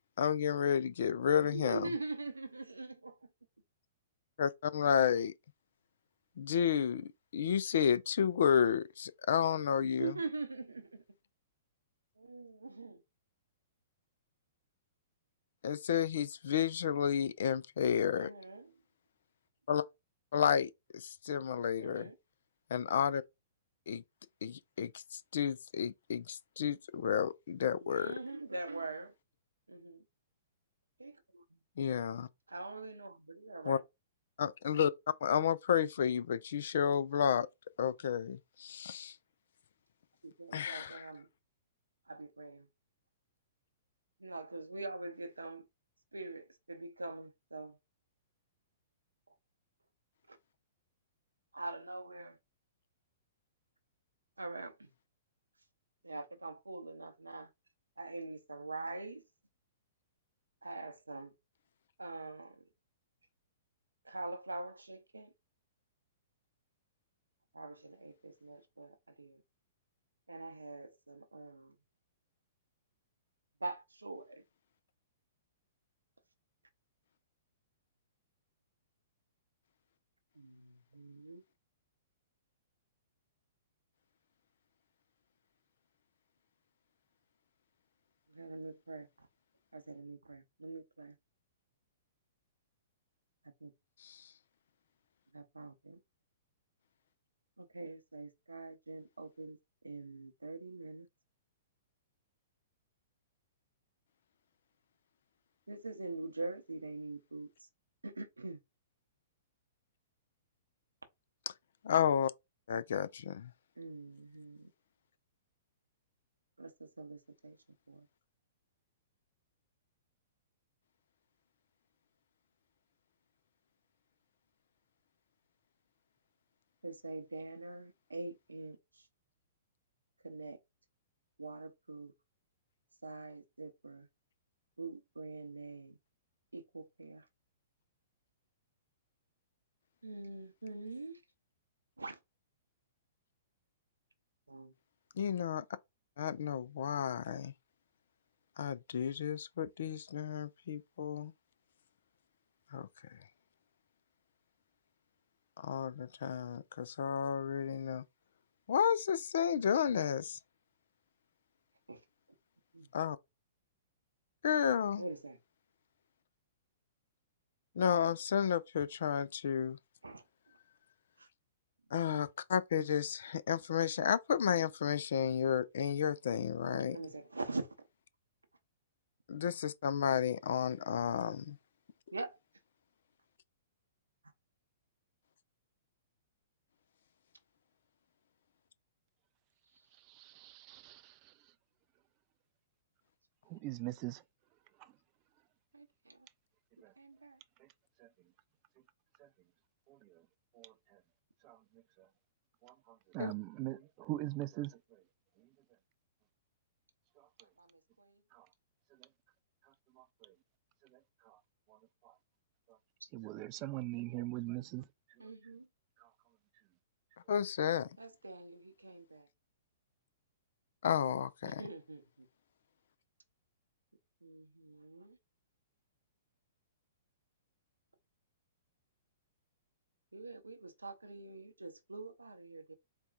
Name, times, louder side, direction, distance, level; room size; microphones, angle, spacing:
voice 1, 0.2-1.9 4.4-5.3 6.4-10.2 15.6-18.3 19.7-19.8 20.3-22.1 22.7-23.2 23.9-24.0 24.4-28.1 31.8-32.3 33.6-33.8 34.4-34.9 35.2-37.5 37.8-39.2 40.5-41.1 94.0-94.3 111.8-112.3 112.7-113.5 145.2-145.6 146.2-147.5 148.6-151.3 152.7-152.9 155.6-158.0 158.7-160.4 162.9-163.2 164.4-165.0 167.8-169.8 171.9-177.0 179.3-181.6 203.2-203.3 217.3-217.9 220.8-221.6, left 8 dB, 60° left, 0.3 m, -31 dB
voice 2, 1.4-3.1 9.8-11.0 12.2-13.0 18.1-18.7 21.8-22.1 27.8-29.1 29.7-30.0 31.0-31.6 32.5-33.8 40.2-41.3 42.1-42.7 44.2-45.6 46.1-47.8 50.3-50.4 51.5-52.4 54.4-54.9 56.0-57.5 58.0-59.2 60.6-61.3 62.0-62.6 64.0-65.3 67.5-69.4 70.3-71.7 73.6-74.4 80.4-81.4 88.3-89.1 89.7-91.1 93.6-93.7 95.3-96.0 97.6-99.6 99.8-101.1 105.7-107.5 108.0-108.6 113.8-114.7 116.6-117.6 117.9-118.1 126.8-128.8 130.2-130.6 131.4-132.1 133.0-134.1 134.8-135.9 136.5-137.2 140.0-141.2 142.0-142.2 144.5-144.7 161.9-162.0 162.7-162.9 165.0-165.4 170.0-170.2 171.2-171.3 176.9-177.7 182.1-182.4 195.7-196.2 197.0-197.4 207.6-208.2 213.0-213.1 215.2-215.7 218.0-219.3 221.4-222.0 224.2-225.2 230.1-232.7, right 3 dB, 80° right, 0.7 m, -44 dB
voice 3, 190.1-191.3 193.5-194.2 196.8-196.9 198.0-198.1 199.2-199.3 199.9-200.0 200.6-200.7 201.4-201.6 202.6-204.8 208.3-208.5 210.0-210.3 211.3-211.4 212.0-212.1 213.1-214.9 216.0-216.1, right 18 dB, 35° right, 0.4 m, -41 dB
4.2 x 2.2 x 3.9 m
figure-of-eight pair, 110°, 0 cm